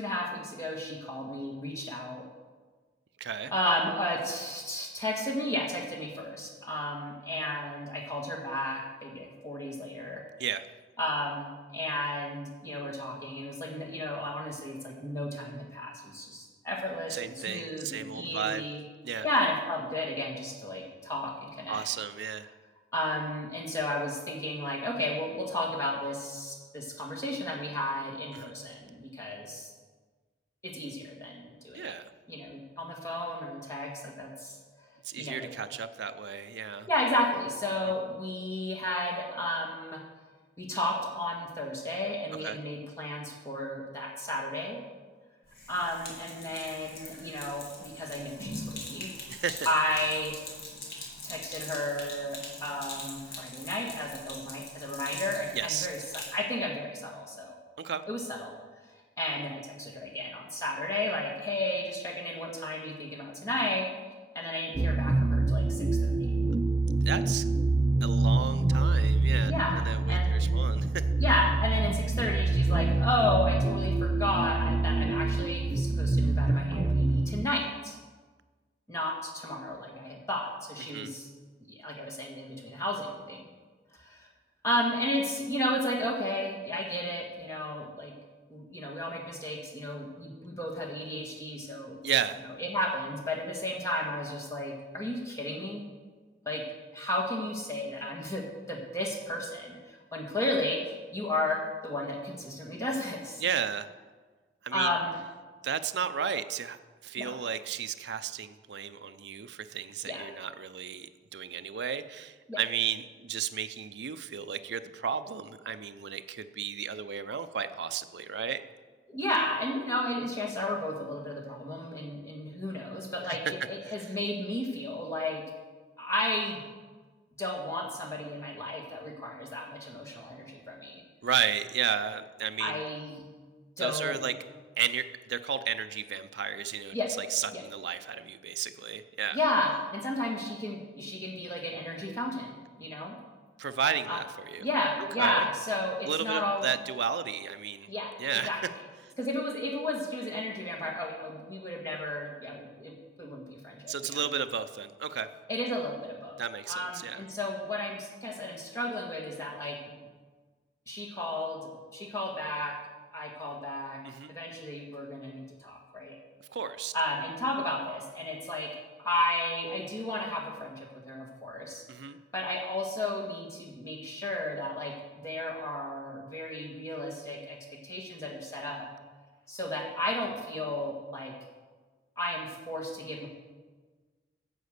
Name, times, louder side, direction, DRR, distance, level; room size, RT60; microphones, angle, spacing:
voice 1, 0.0-2.3 3.5-10.2 11.0-18.8 19.2-21.8 22.9-29.7 30.6-31.9 32.3-34.9 35.1-35.5 36.9-40.0 40.6-44.8 45.7-49.1 49.4-50.4 51.2-57.6 58.1-58.5 59.2-63.9 64.3-66.3 69.5-70.7 71.2-78.0 78.9-81.3 81.7-83.4 84.0-84.3 84.6-88.1 88.5-92.0 92.6-95.8 96.4-96.6 96.9-103.4 104.7-105.2 107.2-107.4 110.0-110.3 112.5-112.6 119.1-125.4 126.0-126.6 127.4-131.0 132.6-133.3 133.8-134.3 136.9-137.1 137.5-137.6 139.3-143.2 144.1-144.2 144.6-146.7 147.9-148.1 148.4-148.6 149.2-154.2 155.5-156.4 156.7-160.0 160.9-162.8 163.1-164.0 164.3-166.2 166.9-168.7 169.0-171.8 172.3-177.6 177.8-178.9 179.5-181.3 182.2-183.3, left 1 dB, 15° left, -1 dB, 1.6 m, -33 dB
voice 2, 3.2-3.5 10.4-10.6 17.1-18.6 19.0-19.3 21.7-22.5 28.4-28.5 31.7-32.1 35.0-36.9 42.4-42.6 49.3-49.7 55.5-55.9 57.8-58.0 67.1-67.4 68.0-70.9 80.8-81.1 92.0-92.4 103.4-103.9 104.6-104.9 105.6-106.8 107.0-118.6 123.3-123.4 123.9-124.1 131.2-132.8 133.8-134.3 134.8-139.4 143.6-144.7 145.2-145.5 146.0-147.9 148.2-148.5 149.0-149.1 153.9-155.3 156.4-157.3 164.0-164.3 166.5-166.9 171.9-172.2, right 8 dB, 80° right, 12 dB, 0.5 m, -33 dB
Sink (filling or washing), 45.4-56.4, left 2 dB, 55° left, 2.4 m, -42 dB
sound 1, 64.7-77.5, right 2 dB, 25° right, 0.3 m, -26 dB
9.3 x 7.6 x 6.6 m, 1.4 s
head